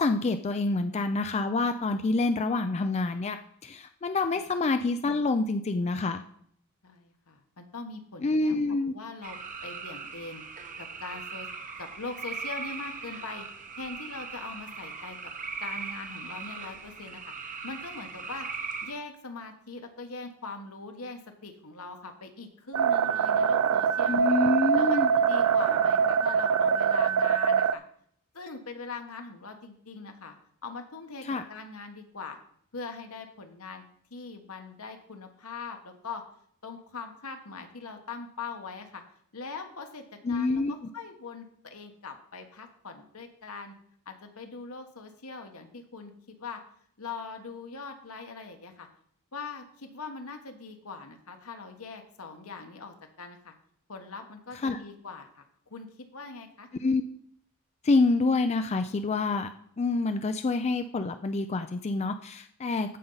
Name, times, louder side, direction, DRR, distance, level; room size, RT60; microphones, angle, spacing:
voice 1, 0.0-3.4 3.6-6.2 8.2-8.9 24.1-25.1 31.2-31.4 40.2-40.7 54.6-54.8 56.8-57.0 57.8-59.5 59.8-63.0, left 3 dB, 30° left, 8 dB, 0.4 m, -27 dB
voice 2, 6.8-8.6 8.9-10.4 10.8-11.5 11.8-13.4 13.8-15.3 15.6-17.3 17.6-18.5 18.8-24.4 24.7-27.8 28.3-30.4 30.6-32.4 32.7-33.8 34.1-36.2 36.6-39.0 39.3-43.7 44.0-46.6 47.0-48.9 49.3-53.5 53.9-55.4 55.7-56.7, left 4 dB, 75° left, 5 dB, 1.4 m, -41 dB
sound 1, 9.2-18.9, right 5 dB, 35° right, 1.0 m, -39 dB
sound 2, 22.7-27.7, right 7 dB, 80° right, 0.4 m, -24 dB
15.0 x 5.5 x 3.9 m, 0.64 s
head